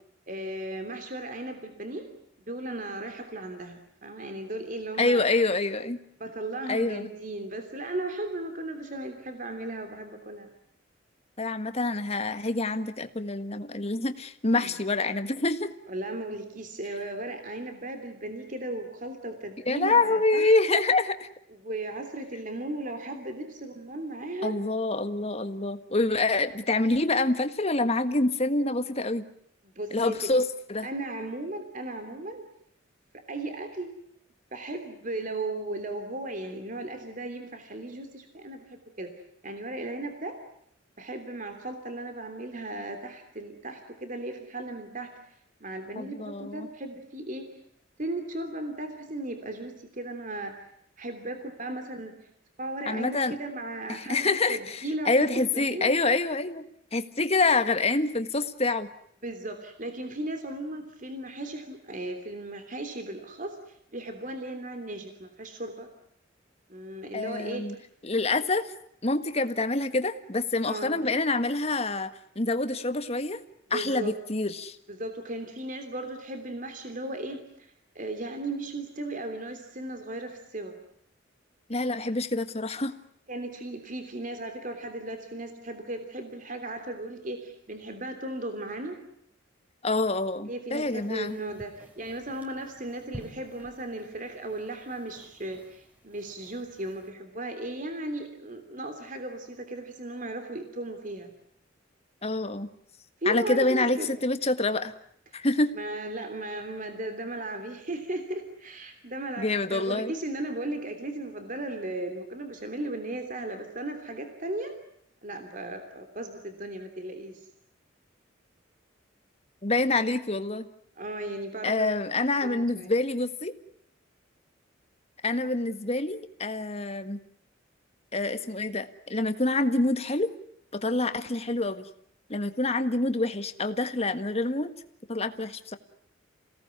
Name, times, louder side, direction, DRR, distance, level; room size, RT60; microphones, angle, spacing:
voice 1, 0.3-2.1 2.5-5.2 6.2-10.5 14.6-14.7 15.9-20.8 21.5-24.6 29.7-30.2 30.8-32.4 33.1-34.0 34.5-38.6 39.0-39.1 39.4-40.4 41.0-45.1 45.6-47.5 48.0-50.5 51.0-52.1 52.6-55.9 59.2-63.6 63.9-65.9 66.7-67.7 70.7-71.0 73.7-74.1 74.9-80.8 83.3-89.0 90.4-101.3 103.2-104.2 105.7-114.7 115.2-117.4 121.0-121.9 122.4-122.9, right 2 dB, 40° right, 6 dB, 3.2 m, -36 dB
voice 2, 5.0-6.0 6.7-7.1 11.4-15.7 19.7-21.1 24.4-29.2 29.9-30.9 46.0-46.7 52.9-53.4 53.9-56.6 56.9-58.9 67.1-67.7 68.0-68.7 69.0-72.1 72.4-73.4 73.7-74.8 81.7-82.9 89.8-91.4 102.2-102.7 103.3-104.9 105.3-105.7 109.4-110.1 119.6-120.7 121.6-123.5 125.2-127.2 128.1-130.3 130.7-131.9 132.3-134.7 135.1-135.8, left 2 dB, 30° left, 10 dB, 1.6 m, -26 dB
sound 1, 90.8-97.1, equal, 10° right, 3.7 m, -51 dB
28.5 x 18.5 x 9.6 m, 0.71 s
head